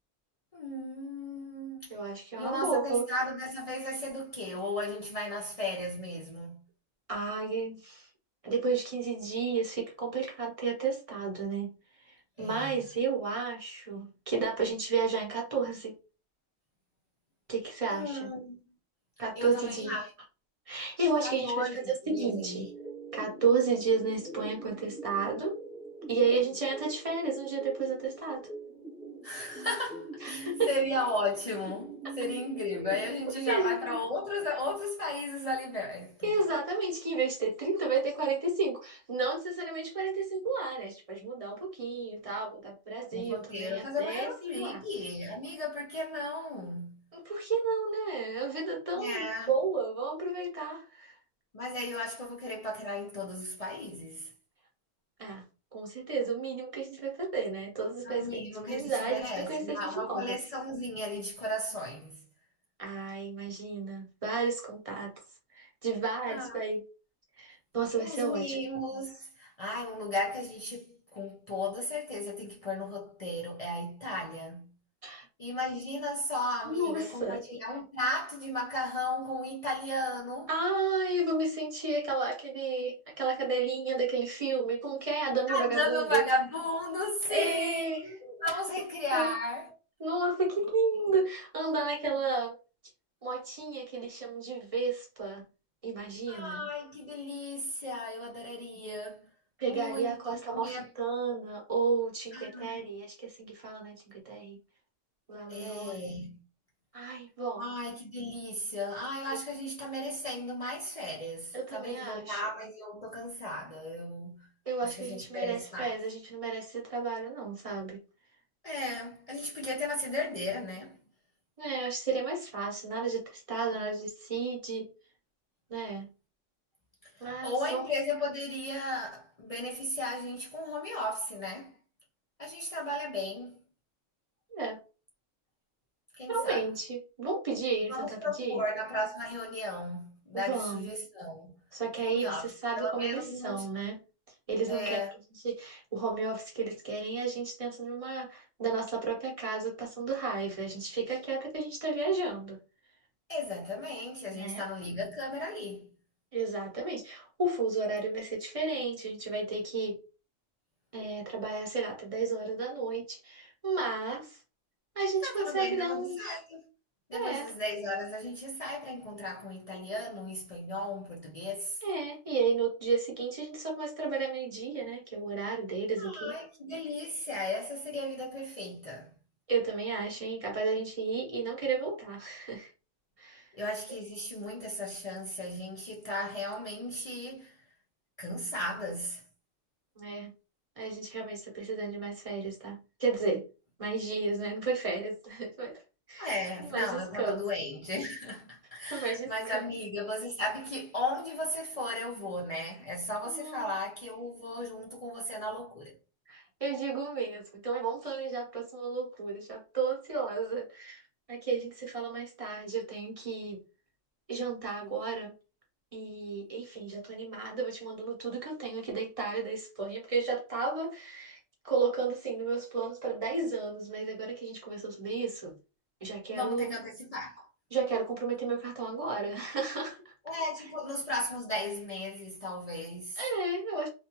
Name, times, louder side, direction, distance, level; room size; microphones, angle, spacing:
voice 1, 0.5-2.0 2.4-6.6 12.4-12.7 17.9-18.6 19.4-20.1 21.2-22.7 29.2-36.3 43.1-47.1 48.9-49.5 51.5-54.3 58.0-62.2 66.3-66.6 68.0-74.7 75.4-80.5 85.5-89.7 96.3-99.3 99.6-100.9 102.3-102.9 105.5-106.4 107.6-114.5 114.8-115.9 118.6-121.0 127.1-131.8 132.4-133.6 136.2-136.6 137.9-141.5 142.0-143.7 144.7-145.1 153.3-155.9 165.2-166.6 167.1-171.8 176.0-179.1 183.6-187.6 188.2-189.2 196.2-206.0 226.3-227.4 230.3-233.2, left 1 dB, 65° left, 0.3 m, -35 dB
voice 2, 1.9-3.1 7.1-8.1 8.4-11.7 12.1-15.9 17.5-18.3 19.2-20.0 20.7-21.8 22.1-22.7 23.1-25.6 26.1-28.5 29.5-29.6 30.2-30.7 33.5-33.9 36.2-44.8 47.1-51.1 55.2-55.4 55.7-58.3 58.7-60.3 62.8-65.1 65.5-66.8 67.4-68.6 75.0-75.2 76.6-77.4 80.5-86.2 87.3-88.1 89.1-89.3 90.0-92.6 93.2-95.4 95.8-96.7 99.6-104.6 105.3-105.9 106.9-107.6 111.5-112.4 114.7-118.0 121.6-124.9 125.7-126.1 127.2-127.9 134.5-134.8 136.3-138.6 140.3-140.9 141.7-144.0 144.5-145.0 145.4-152.6 154.3-154.6 156.3-160.0 160.9-164.4 165.0-166.4 167.1-167.5 171.8-176.3 179.5-182.7 183.2-183.5 190.0-190.3 190.8-193.4 193.8-195.8 196.1-197.4 198.9-199.6 203.3-203.7 206.3-211.0 211.3-213.6 214.3-215.3 215.9-221.4 221.6-225.5 226.0-226.7 227.7-230.1 233.2-233.9, right 4 dB, 35° right, 0.7 m, -32 dB
sound 1, 22.1-33.4, right 3 dB, 10° right, 0.5 m, -44 dB
2.4 x 2.2 x 2.9 m
omnidirectional pair, 1.3 m